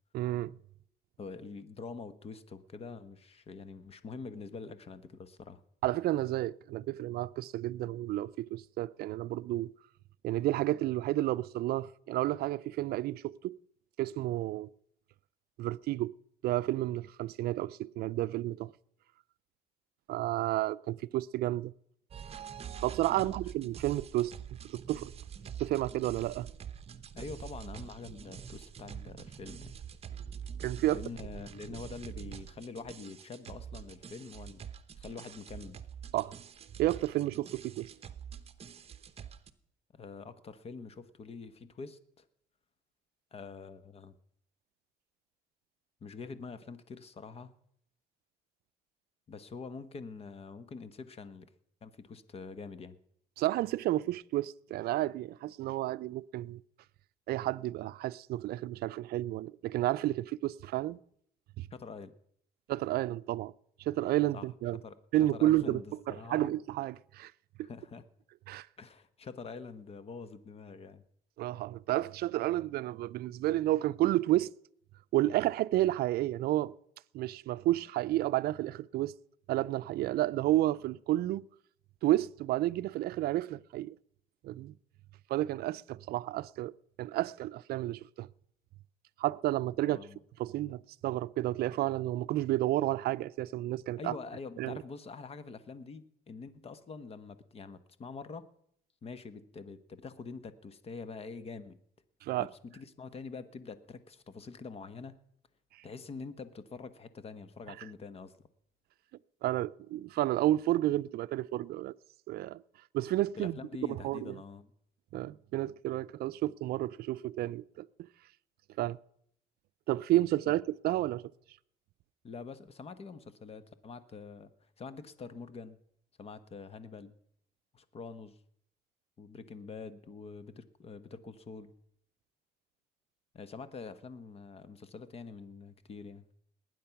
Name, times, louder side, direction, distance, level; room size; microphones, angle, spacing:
voice 1, 0.1-0.6 5.8-9.7 10.2-13.6 14.0-14.7 15.6-16.1 16.4-18.7 20.1-21.7 22.8-24.3 24.7-25.1 25.6-26.5 30.6-31.0 36.1-36.4 36.8-37.9 53.4-56.6 57.3-61.0 61.6-61.7 62.7-63.5 63.8-64.8 65.1-65.8 66.1-67.3 68.5-68.7 71.4-74.5 75.1-76.7 77.1-79.1 79.5-81.5 82.0-83.9 84.4-84.7 85.3-86.7 87.0-88.3 89.2-90.0 90.4-94.1 94.6-94.8 102.2-102.5 109.4-111.9 112.3-112.6 112.9-113.6 113.9-114.4 115.1-117.9 118.8-119.0 119.9-121.2, right 15 dB, 70° right, 0.5 m, -31 dB
voice 2, 1.2-5.6 23.1-23.3 27.1-29.7 30.9-34.7 34.9-35.8 39.9-42.2 43.3-44.1 46.0-47.5 49.3-51.5 51.8-53.0 61.7-62.1 64.3-64.5 64.8-64.9 65.3-66.5 67.6-68.0 68.8-71.0 89.8-90.2 94.0-98.5 99.0-101.8 102.4-105.2 105.8-108.3 113.4-114.7 120.5-120.6 122.2-125.8 126.2-127.1 127.7-128.4 129.2-131.7 133.3-136.2, left 4 dB, 35° left, 1.2 m, -45 dB
sound 1, 22.1-39.5, right 8 dB, 35° right, 0.9 m, -45 dB
19.5 x 9.4 x 5.9 m
cardioid pair, 110°, 17 cm